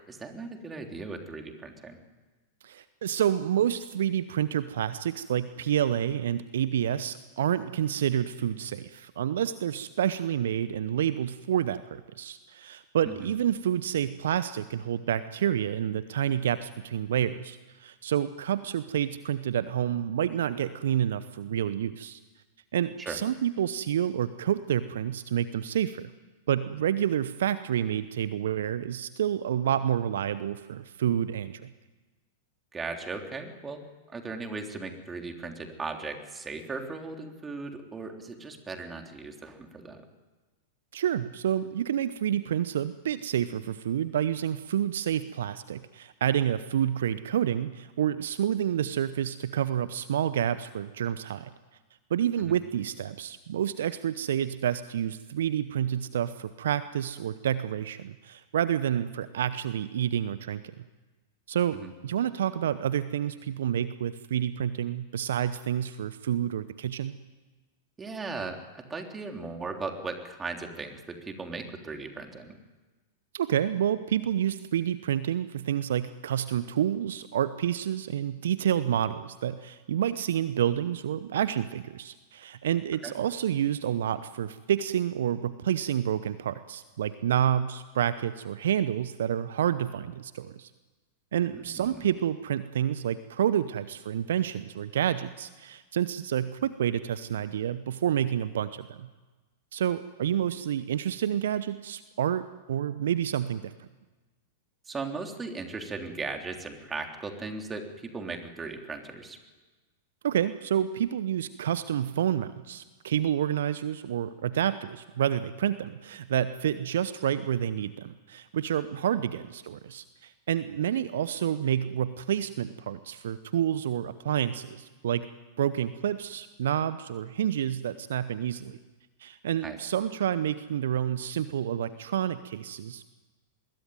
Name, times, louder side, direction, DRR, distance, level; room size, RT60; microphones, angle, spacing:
voice 1, 0.0-2.0 13.0-13.3 23.0-23.2 32.7-33.8 34.1-40.0 52.4-52.6 61.7-61.9 68.0-72.6 83.0-83.1 91.5-92.1 104.9-109.4 129.6-129.8, right 3 dB, 15° right, 4 dB, 3.7 m, -37 dB
voice 2, 2.6-22.2 22.7-26.1 26.5-31.7 40.9-51.5 52.1-60.8 61.5-67.1 73.3-90.7 91.3-99.1 99.7-103.7 110.2-125.3 125.6-128.8 129.2-133.0, right 10 dB, 65° right, 14 dB, 0.9 m, -29 dB
25.0 x 21.0 x 9.5 m, 1.3 s
figure-of-eight pair, 95°, 0 cm